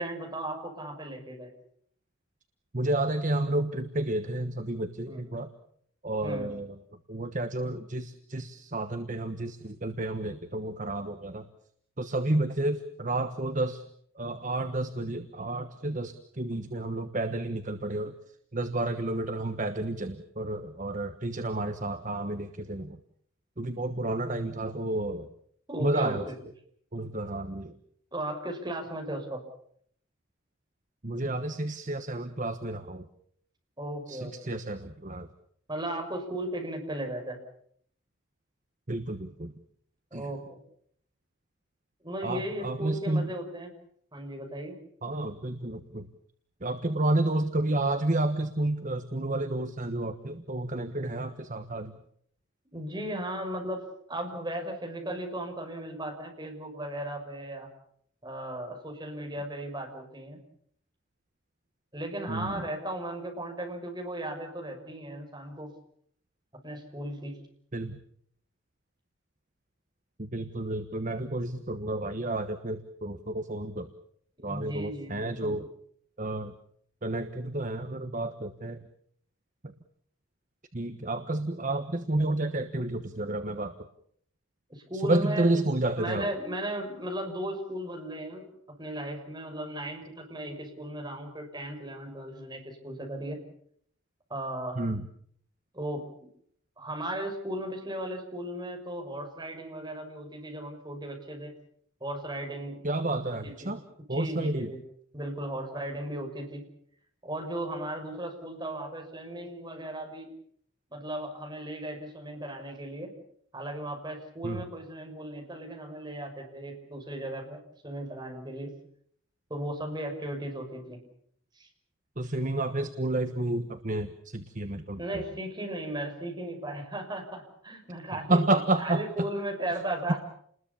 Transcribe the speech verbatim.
Incident बताओ, आपको कहाँ पे लेके गए? मुझे याद है कि हम लोग ट्रिप पे गए थे सभी बच्चे एक बार। और हम्म। वो क्या, जो जिस जिस साधन पे हम जिस व्हीकल पे हम गए थे तो वो खराब हो गया था। तो सभी बच्चे रात को दस अ, आठ दस बजे आठ से दस के बीच में हम लोग पैदल ही निकल पड़े, और दस बारह किलोमीटर हम पैदल ही चले। और और टीचर हमारे साथ था, हमें देख के थे वो, क्योंकि बहुत पुराना टाइम था तो मज़ा ओके आया उस ओके। उस दौरान में। तो आप किस क्लास में थे उस वक्त? मुझे याद है सिक्स या सेवन्थ क्लास में रहा हूँ। Okay six okay. या सेवन्थ क्लास। मतलब आपको स्कूल पिकनिक पे ले गए थे? बिल्कुल बिल्कुल। ओके। मतलब आप यही आपने स्कूल के स्कूल, मजे होते हैं। हाँ जी बताइए। हाँ बिल्कुल बिल्कुल। आपके पुराने दोस्त कभी आज भी आपके स्कूल स्कूल वाले दोस्त हैं जो आपके, तो वो कनेक्टेड हैं आपके साथ आज? जी हाँ, मतलब अब वैसे फिजिकली तो हम कभी मिल पाते हैं, फेसबुक वगैरह पे या सोशल मीडिया पे ही बात होती है। लेकिन हाँ, हम्म। रहता हूँ मैं उनके कांटेक्ट में, क्योंकि वो यादें तो रहती ही हैं इंसान को अपने स्कूल की। बिल, बिल्कुल बिल्कुल, मैं भी कोशिश करूंगा भाई आज अपने दोस्तों को फोन कर, पुराने जी जी दोस्त हैं जो बिल्कुल। कनेक्टेड तो हैं, अगर बात करते हैं। ठीक है, आपका स्कूल आपके स्कूल में और क्या क्या एक्टिविटी होती थी, अगर अब मैं बात करूँ? स्कूल सुबह कितने बजे में स्कूल जाते थे मैंने आप? मैंने मतलब दो स्कूल बदले हैं अपनी लाइफ में। मतलब नाइन्थ तक मैं एक स्कूल में रहा हूँ, फिर टेंथ इलेवन ट्वेल्थ मैंने एक स्कूल से करी है। आ, हम्म। तो हमारे स्कूल में, पिछले वाले स्कूल में तो हॉर्स राइडिंग वगैरह भी होती थी जब हम छोटे बच्चे थे। हॉर्स राइडिंग क्या बात है, होती थी। अच्छा। हॉर्स जी जी राइडिंग। जी। बिल्कुल, हॉर्स राइडिंग भी होती थी। और जो हमारा दूसरा स्कूल था वहाँ पे स्विमिंग वगैरह भी, मतलब हमें ले गए थे स्विमिंग कराने के लिए। हालांकि वहाँ पे स्कूल में हम्म। कोई स्विमिंग पूल नहीं था, लेकिन हमें ले जाते थे एक दूसरी जगह पे स्विमिंग कराने के लिए। तो वो सब भी एक्टिविटीज होती थी। तो स्विमिंग आपने स्कूल लाइफ में ही अपने सीखी है, मेरे को लगता नहीं, है। सीखी नहीं, मैं सीख ही नहीं पाया। मैं खाली खाली पूल में तैरता था।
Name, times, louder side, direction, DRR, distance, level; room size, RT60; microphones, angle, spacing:
voice 1, 0.0-1.5 5.1-5.2 6.2-6.5 25.7-26.3 28.1-29.4 33.8-34.5 35.7-37.4 40.1-40.6 42.0-43.7 44.1-44.8 51.0-51.1 52.7-53.8 54.1-57.7 58.2-60.4 61.9-65.7 66.6-67.4 74.4-75.6 84.7-85.5 86.0-93.4 94.3-94.8 95.7-96.3 96.8-101.5 102.0-102.8 103.4-103.7 104.1-104.8 105.1-106.6 107.2-110.3 110.9-113.1 113.5-118.7 119.5-121.0 121.5-121.7 125.0-128.4 128.8-130.2, right 1 dB, 20° right, 2 dB, 6.1 m, -36 dB
voice 2, 2.7-5.5 6.0-6.7 7.1-11.5 12.0-13.8 14.1-18.1 18.5-23.0 23.6-25.3 25.8-26.3 26.9-27.7 31.0-33.1 34.1-35.3 38.9-39.5 40.1-40.3 42.2-43.3 45.0-46.1 46.6-51.9 62.3-62.6 67.7-68.0 70.2-73.9 74.4-75.7 76.2-76.5 77.0-78.9 80.7-83.7 84.9-86.3 94.7-95.1 102.8-103.8 104.1-104.7 114.4-114.6 122.2-125.2 128.3-129.3, right 2 dB, 40° right, 8 dB, 1.2 m, -30 dB
29.5 x 21.0 x 7.1 m, 0.65 s
head